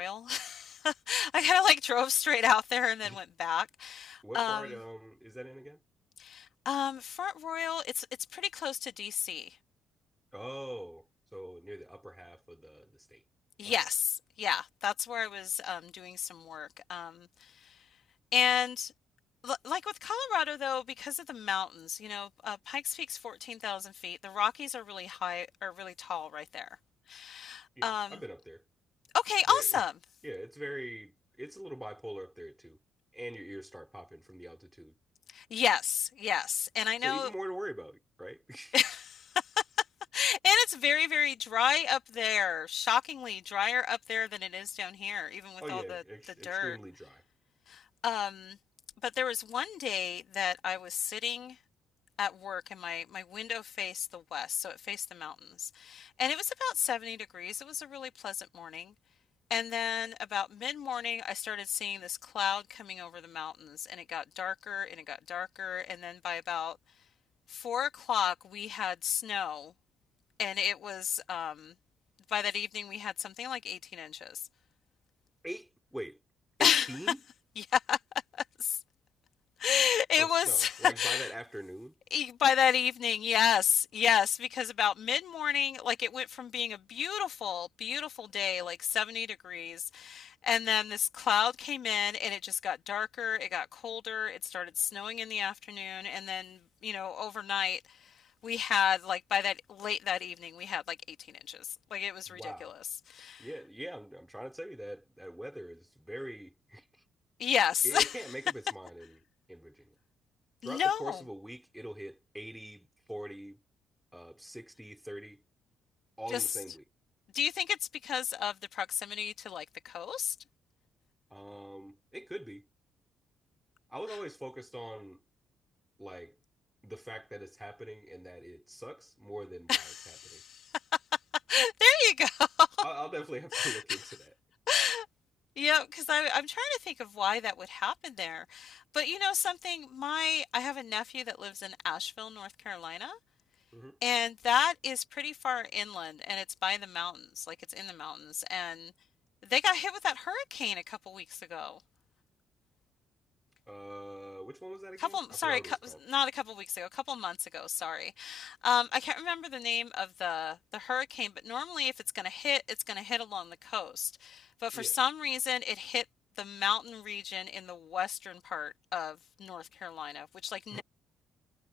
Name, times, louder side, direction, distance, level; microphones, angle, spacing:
voice 1, 0.0-4.7 6.2-8.1 8.3-9.6 13.6-17.3 18.3-18.9 19.4-26.7 27.1-28.2 29.1-29.9 35.3-37.3 38.7-39.6 40.1-46.0 46.4-46.8 47.7-48.6 49.0-51.5 52.2-58.9 59.5-66.8 67.5-69.7 70.4-71.7 72.3-74.4 76.6-76.9 77.6-78.0 78.6-78.8 79.6-81.3 82.1-97.8 98.4-101.0 101.3-103.5 107.4-108.1 110.6-111.2 116.3-116.4 117.3-117.8 118.0-120.3 129.7-130.6 131.5-132.7 133.5-134.0 134.7-135.1 135.6-143.2 144.0-148.9 149.5-151.8 155.0-155.8 156.1-166.0 166.4-170.8, left 9 dB, 50° left, 1.6 m, -32 dB
voice 2, 4.2-5.8 10.3-11.0 11.3-13.2 13.6-13.7 27.8-28.6 29.5-29.7 30.2-32.8 33.1-34.9 37.0-38.8 45.6-47.2 75.4-76.2 76.6-77.2 80.2-81.9 102.3-102.7 103.4-106.9 107.8-109.2 109.5-110.0 110.6-113.6 114.1-115.4 116.2-116.8 121.3-122.7 123.9-125.2 126.0-126.4 126.8-130.4 132.8-134.3 143.7-144.0 153.7-156.0 164.7-165.0 170.7-170.8, equal, ahead, 3.4 m, -43 dB
cardioid pair, 160°, 0 cm